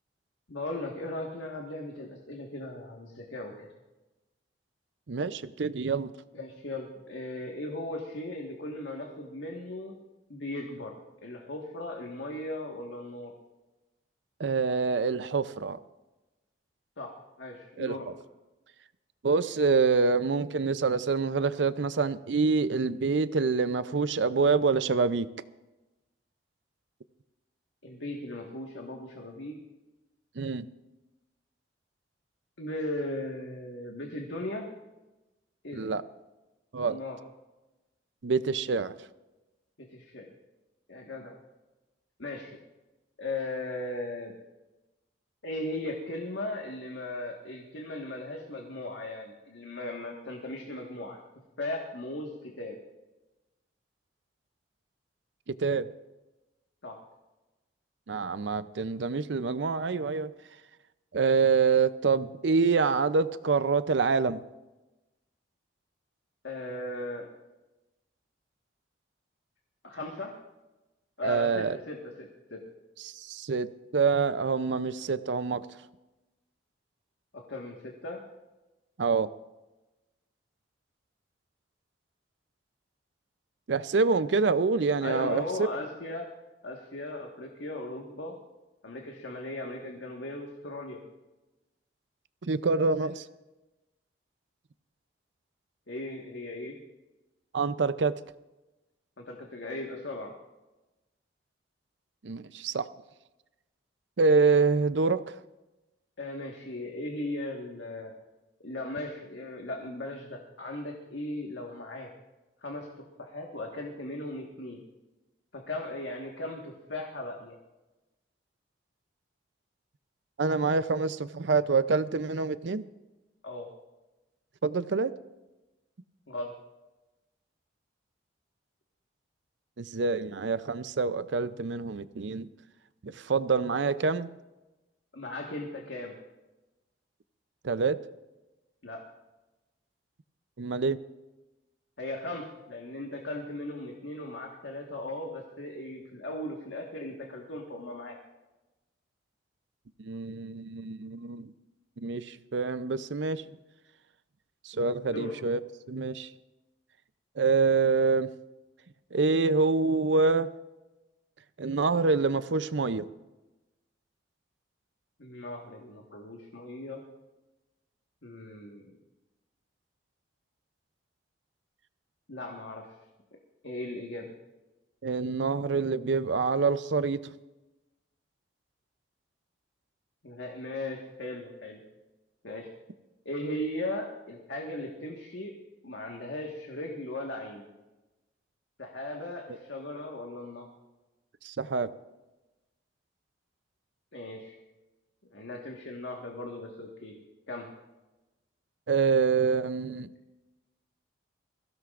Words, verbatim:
بقول لك ايه رأيك نلعب لعبة الأسئلة كده عن الذكاء وكده. ماشي، ابتدي يلا. ماشي يلا. ايه إيه هو الشيء اللي كل ما ناخد منه بيكبر؟ الحفرة، المية، ولا النار؟ آه الحفرة. صح، ماشي دورك. الحفرة. بص، آه ممكن نسأل أسئلة من غير اختيارات. مثلا ايه البيت اللي ما فيهوش أبواب ولا شبابيك؟ البيت اللي ما فيهوش أبواب وشبابيك؟ مم. ب... بيت الدنيا. ايه ده؟ لا، غلط. النار. بيت الشعر. بيت الشعر. يا جدع. ماشي. آه... ايه هي الكلمة اللي ما الكلمة اللي ملهاش مجموعة، يعني اللي ما, ما تنتميش لمجموعة؟ تفاح، موز، كتاب. كتاب. صح. ما ما بتنتميش للمجموعة، أيوه أيوه. آه طب ايه عدد قارات العالم؟ آه... خمسة. آه ستة آه ستة ستة ستة. ستة. هما مش ستة، هما أكتر. أكتر من ستة. أهو. احسبهم كده، أقول يعني أيوة، ما هو احسب. آسيا. آسيا، أفريقيا، أوروبا، أمريكا الشمالية، أمريكا الجنوبية، وأستراليا. في قارة ناقصة. إيه هي إيه؟ أنتاركتيكا. أنتاركتيكا. إيه ده؟ سبعة. ماشي صح. آه، دورك. آه ماشي. إيه هي ال... لا ماشي. آه لا بلاش ده. عندك إيه لو معاك خمس تفاحات وأكلت منهم اتنين، فكم يعني كم تفاحة باقية؟ أنا معايا خمس تفاحات وأكلت منهم اتنين. أه. اتفضل تلاتة. غلط. إزاي معايا خمسة وأكلت منهم اتنين؟ اتفضل، معايا كام؟ معاك أنت كام؟ تلاتة. لا. أمال إيه؟ هي خمسة لأن أنت كلت منهم اتنين ومعاك تلاتة، أه بس إيه، في الأول وفي الآخر أنت كلتهم فهم معاك. مم، مش فاهم بس ماشي. سؤال غريب دور. شوية بس ماشي. آه، إيه هو النهر اللي ما فيهوش مية؟ النهر اللي ما فيهوش مية. مم، لا ما أعرفش. إيه الإجابة؟ النهر اللي بيبقى على الخريطة. لا، ماشي حلو حلو. ماشي. إيه هي الحاجة اللي بتمشي وما عندهاش رجل ولا عين؟ السحابة، الشجرة، ولا النهر؟ السحاب. ماشي. إنها تمشي النهر برضه، بس أوكي كمل. أم...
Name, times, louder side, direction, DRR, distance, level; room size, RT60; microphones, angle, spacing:
voice 1, 0.5-3.7 6.3-9.9 10.3-10.9 11.2-13.3 17.0-17.1 17.4-18.1 27.8-29.6 32.6-34.7 35.6-35.9 36.9-37.2 39.9-40.3 40.9-41.3 42.2-42.6 43.2-44.3 45.4-51.2 51.6-52.7 56.8-57.0 66.4-67.3 69.8-70.3 71.2-72.6 77.3-78.2 85.0-86.2 86.6-88.3 88.8-91.0 93.0-93.1 95.9-96.8 99.2-100.3 106.2-108.1 108.6-112.1 112.6-112.9 113.2-114.8 115.5-117.6 123.4-123.7 126.3-126.5 135.1-136.1 138.8-139.0 142.0-148.2 155.1-155.4 165.2-167.0 168.2-168.9 172.3-172.9 173.6-174.3 180.2-181.8 182.4-182.7 183.2-185.5 185.8-187.7 188.8-190.7 194.1-194.6 195.3-197.1 197.5-197.7, left 1 dB, 85° left, 0 dB, 1.6 m, -37 dB
voice 2, 5.1-6.1 14.4-15.8 17.8-18.0 19.2-25.3 30.4-30.7 35.8-36.0 36.7-37.0 38.2-38.9 55.6-55.9 58.1-60.3 61.1-64.4 71.2-71.8 73.0-73.7 73.9-75.6 79.0-79.3 83.7-85.4 92.4-93.1 97.5-98.1 102.2-102.9 104.2-105.3 120.4-122.8 124.6-125.1 129.8-132.5 133.0-134.3 137.6-138.0 140.6-141.0 150.0-151.5 152.0-153.4 154.6-155.6 155.9-156.3 157.4-158.3 159.1-160.5 161.6-163.1 175.0-177.2 191.4-191.9 198.9-200.1, right 4 dB, 80° right, 14 dB, 0.6 m, -26 dB
22.0 x 16.0 x 2.5 m, 1.0 s
head